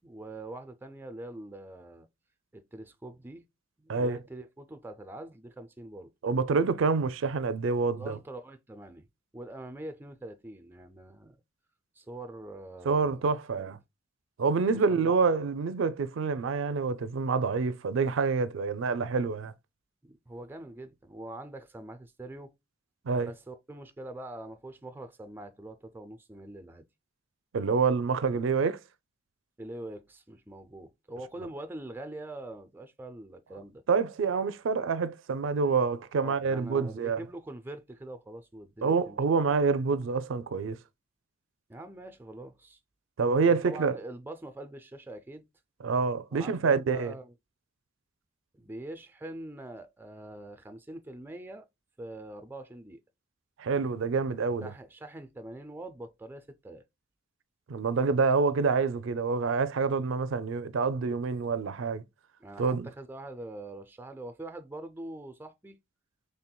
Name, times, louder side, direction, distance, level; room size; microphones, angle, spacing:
voice 1, 0.0-2.1 2.5-3.4 3.8-6.1 7.9-9.1 9.3-11.4 12.0-13.3 13.6-13.7 14.7-15.1 20.0-22.5 23.2-26.9 29.6-33.8 36.2-39.2 41.7-42.8 43.4-45.5 46.3-47.3 48.5-51.7 52.0-53.0 54.6-56.8 62.4-65.8, right 1 dB, 10° right, 0.3 m, -44 dB
voice 2, 6.2-8.2 12.9-13.8 14.4-19.5 23.1-23.3 27.5-28.8 33.9-37.2 38.8-40.8 43.2-44.0 45.8-47.1 53.6-54.7 57.7-62.0 62.6-62.9, right 4 dB, 80° right, 0.4 m, -27 dB
4.4 x 3.3 x 2.2 m
head